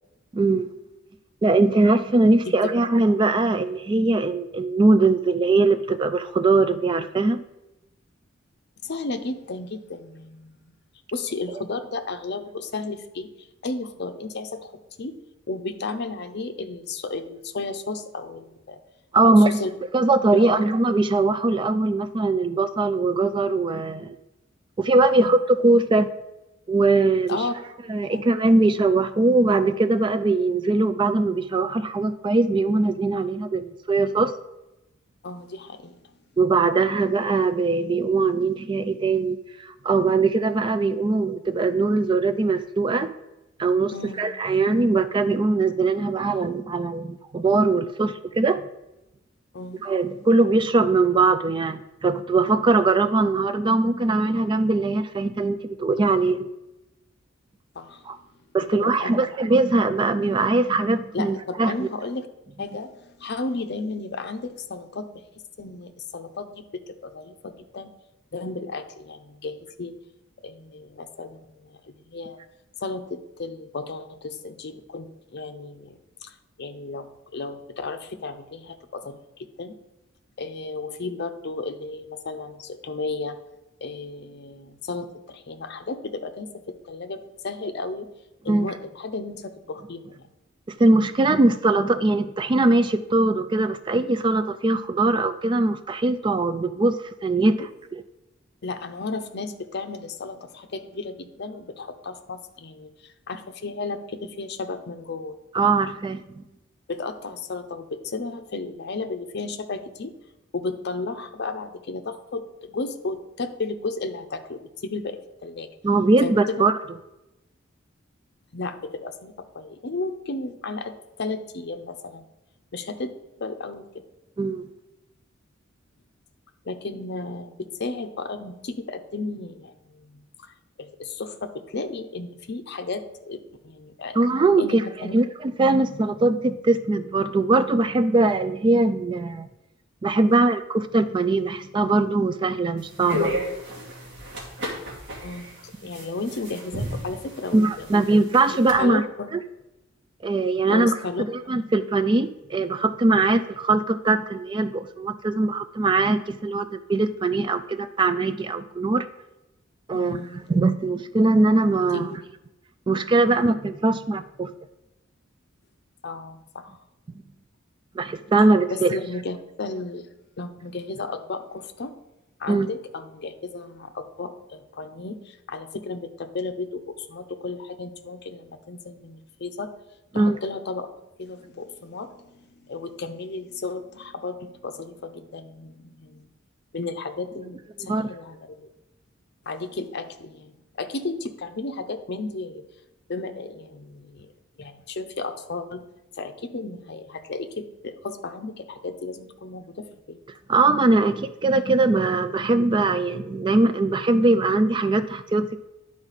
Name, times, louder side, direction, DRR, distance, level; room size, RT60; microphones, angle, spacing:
voice 1, 0.3-0.7 1.4-7.4 19.1-19.6 19.9-24.2 24.8-26.1 26.7-27.4 27.9-34.3 36.4-43.1 43.6-43.9 44.2-48.6 49.8-56.5 58.1-58.2 58.5-61.9 88.5-88.7 90.8-98.0 105.5-106.4 115.8-116.7 124.4-124.7 134.1-139.5 140.0-143.3 147.5-149.0 149.3-149.4 150.2-151.0 151.3-159.1 159.9-160.2 160.5-162.1 162.9-164.5 168.0-169.0 172.5-172.7 180.1-180.4 187.9-188.1 200.5-205.6, right 3 dB, 25° right, 12 dB, 0.3 m, -21 dB
voice 2, 8.8-10.6 11.1-13.3 13.6-14.7 15.0-15.1 15.5-18.8 19.2-19.7 20.3-20.7 25.2-25.3 27.3-27.5 28.1-28.2 35.2-36.2 43.9-44.2 49.5-49.8 57.7-58.0 58.7-59.3 61.1-62.3 62.6-65.1 65.6-67.9 68.3-69.9 70.4-72.4 72.8-76.3 76.6-79.2 79.6-79.7 80.4-83.4 83.8-88.1 88.4-90.2 98.6-102.9 103.3-105.4 106.9-110.1 110.5-115.7 116.2-116.6 118.5-122.2 122.7-123.1 123.4-123.8 126.7-130.2 130.8-134.2 134.6-135.2 145.2-147.9 148.8-149.3 150.7-151.2 153.2-153.4 159.9-160.4 161.9-162.2 166.0-166.8 168.7-170.1 170.4-171.9 172.4-179.7 180.1-180.9 181.2-186.3 186.7-187.6 187.9-188.7 189.5-192.7 193.1-194.3 194.6-195.8 196.2-200.2, left 3 dB, 55° left, 8 dB, 0.7 m, -33 dB
sound 1, 142.8-148.7, left 1 dB, 60° right, 2.5 m, -33 dB
10.5 x 4.9 x 4.1 m, 0.96 s
head